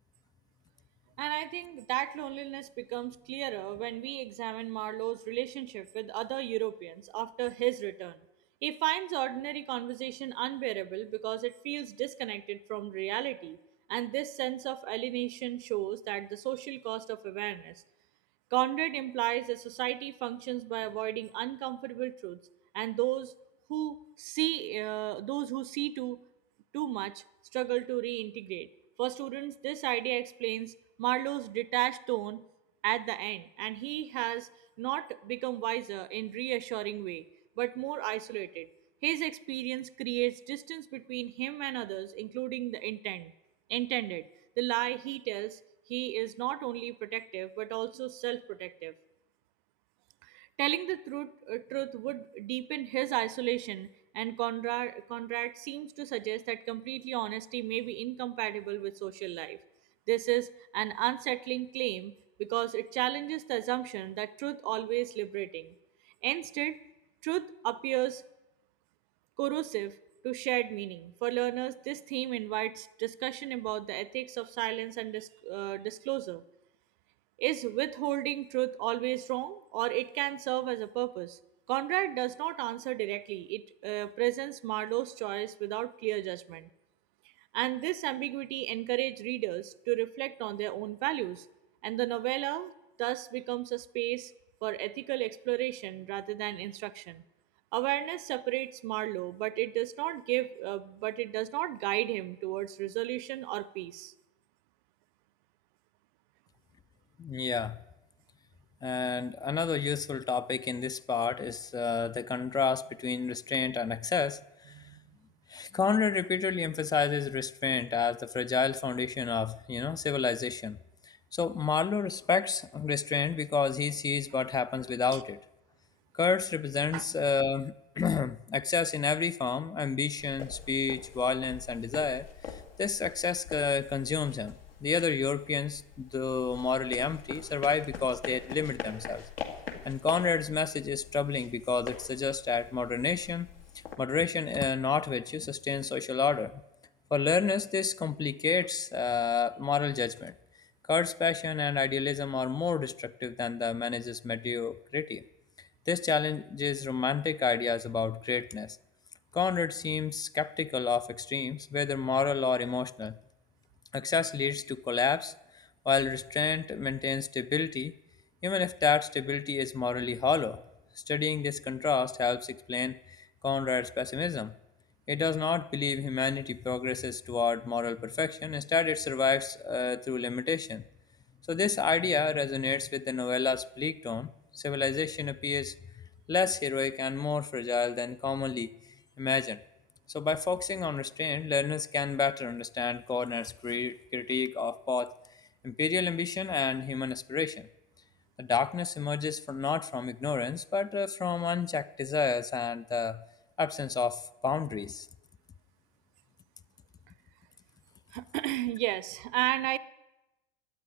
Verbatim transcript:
And I think that loneliness becomes clearer when we examine Marlowe's relationship with other Europeans after his return. He finds ordinary conversation unbearable because it feels disconnected from reality, and this sense of alienation shows that the social cost of awareness. Conrad implies that society functions by avoiding uncomfortable truths, and those who see uh, those who see too too much struggle to reintegrate. For students, this idea explains Marlowe's detached tone at the end, and he has not become wiser in reassuring way, but more isolated. His experience creates distance between him and others, including the intent intended. The lie he tells he is not only protective but also self protective. Telling the truth, uh, truth would deepen his isolation, and Conrad, Conrad seems to suggest that completely honesty may be incompatible with social life. This is an unsettling claim because it challenges the assumption that truth always liberating. Instead, truth appears corrosive to shared meaning. For learners, this theme invites discussion about the ethics of silence and dis- uh, disclosure. Is withholding truth always wrong, or it can serve as a purpose? Conrad does not answer directly. It uh, presents Marlowe's choice without clear judgment. And this ambiguity encourages readers to reflect on their own values, and the novella thus becomes a space for ethical exploration rather than instruction. Awareness separates Marlowe, but it does not give, uh, but it does not guide him towards resolution or peace. Yeah. And another useful topic in this part is uh, the contrast between restraint and excess. Conrad repeatedly emphasizes restraint as the fragile foundation of, you know, civilization. So Marlowe respects restraint because he sees what happens without it. Kurtz represents uh, excess in every form ambition, speech, violence, and desire. This excess uh, consumes him. The other Europeans, though morally empty, survive because they limit themselves. And Conrad's message is troubling because it suggests that moderation, moderation, uh, not virtue, sustains social order. For learners, this complicates uh, moral judgment. Kurt's passion and idealism are more destructive than the manager's mediocrity. This challenges romantic ideas about greatness. Conrad seems skeptical of extremes, whether moral or emotional. Excess leads to collapse, while restraint maintains stability, even if that stability is morally hollow. Studying this contrast helps explain Conrad's pessimism. It does not believe humanity progresses toward moral perfection, instead, it survives uh, through limitation. So, this idea resonates with the novella's bleak tone. Civilization appears less heroic and more fragile than commonly imagined. So, by focusing on restraint, learners can better understand Corner's cri- critique of both imperial ambition and human aspiration. The darkness emerges from not from ignorance, but uh, from unchecked desires and the absence of boundaries. Yes, and I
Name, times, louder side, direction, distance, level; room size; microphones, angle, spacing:
voice 1, 1.2-8.2 8.6-13.6 13.9-17.8 18.5-22.4 22.7-23.3 23.7-26.2 26.7-27.2 27.5-28.7 29.0-30.7 31.0-32.4 32.8-34.5 34.8-37.2 37.6-38.7 39.0-43.3 43.7-44.3 44.6-45.6 45.9-48.9 50.2-53.9 54.1-59.6 60.1-60.5 60.7-62.1 62.4-65.7 66.2-66.8 67.2-68.2 69.4-70.0 70.2-76.4 77.4-81.4 81.7-86.7 87.5-91.5 91.8-92.7 93.0-94.3 94.6-97.2 97.7-104.1 114.8-115.0 125.1-125.2 126.9-127.0 208.1-209.8, right 18 dB, 55° right, 0.7 m, -33 dB
voice 2, 107.2-107.8 108.8-114.4 115.5-120.8 121.1-125.4 126.1-139.2 139.9-143.5 144.0-146.5 147.1-150.3 150.9-155.2 155.9-158.8 159.3-163.2 163.9-167.9 168.4-170.6 171.1-174.5 175.1-180.8 181.5-185.7 186.3-188.7 189.2-189.6 190.1-195.1 195.6-197.7 198.4-203.2 203.6-205.1, left 5 dB, 15° left, 0.4 m, -30 dB
sound 1, 130.2-144.0, left 7 dB, 75° left, 2.4 m, -44 dB
13.5 x 9.8 x 9.7 m
figure-of-eight pair, 80°, 29 cm